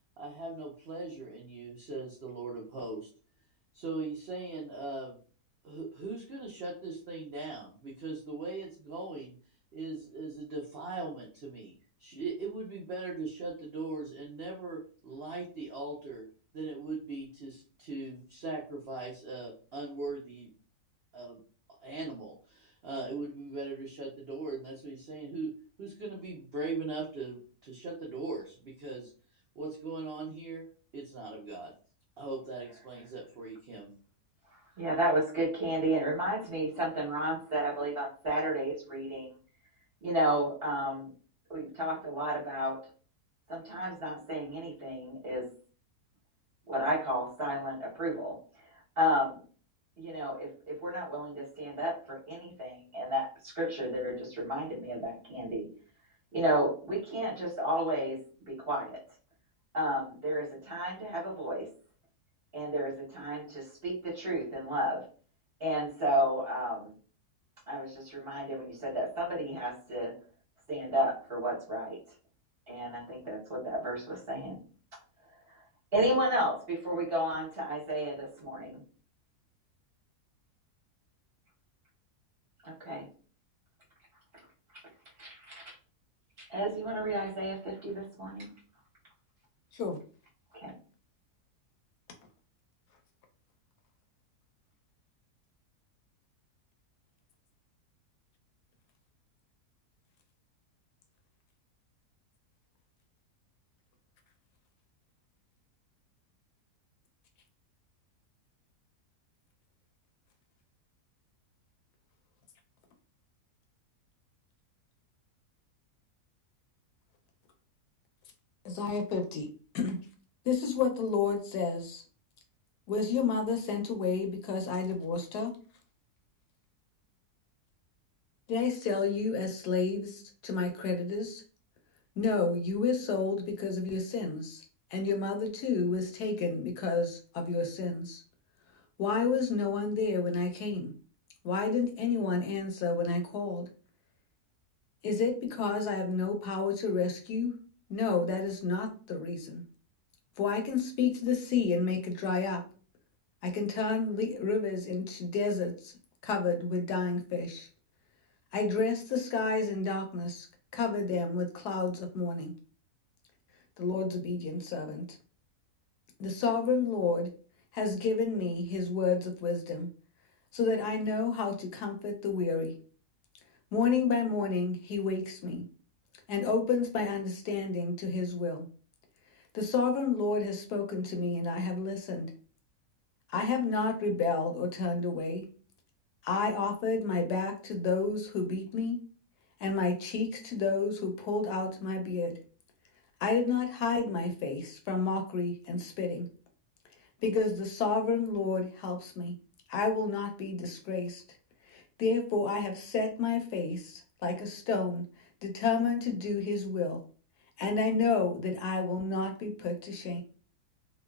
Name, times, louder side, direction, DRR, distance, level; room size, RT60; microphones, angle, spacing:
voice 1, 0.2-3.1 3.7-5.2 5.6-9.4 9.7-11.7 12.0-16.2 16.5-20.5 21.1-21.4 21.8-25.5 25.8-29.1 29.6-30.6 30.9-31.7 32.2-33.9, right 3 dB, 65° right, -2 dB, 0.6 m, -39 dB
voice 2, 34.8-39.3 40.0-41.1 41.5-42.8 43.5-45.4 46.7-48.3 49.0-49.4 50.0-55.7 56.3-58.2 58.5-59.0 59.7-61.6 62.5-65.0 65.6-66.9 67.7-70.1 70.7-72.0 72.7-74.6 75.9-78.8 82.6-83.1 85.2-85.7 86.5-88.5 90.5-90.7, equal, 40° right, -5 dB, 1.2 m, -32 dB
voice 3, 118.6-119.5 119.7-120.0 120.5-122.0 122.9-125.5 128.5-131.4 132.2-134.6 134.9-138.2 139.0-140.9 141.4-143.7 145.0-147.5 147.9-149.6 150.4-152.6 153.4-155.9 156.2-157.7 158.5-160.5 160.7-162.5 163.8-165.0 166.2-167.3 167.7-169.9 170.5-172.7 173.7-175.7 176.3-178.7 179.5-182.3 183.3-185.4 186.2-189.0 189.6-192.4 193.2-196.3 197.2-199.4 199.7-201.2 201.7-205.0 205.4-207.0 207.6-210.2, left 4 dB, 80° left, 4 dB, 1.1 m, -30 dB
2.9 x 2.3 x 2.2 m, 0.40 s
omnidirectional pair, 1.7 m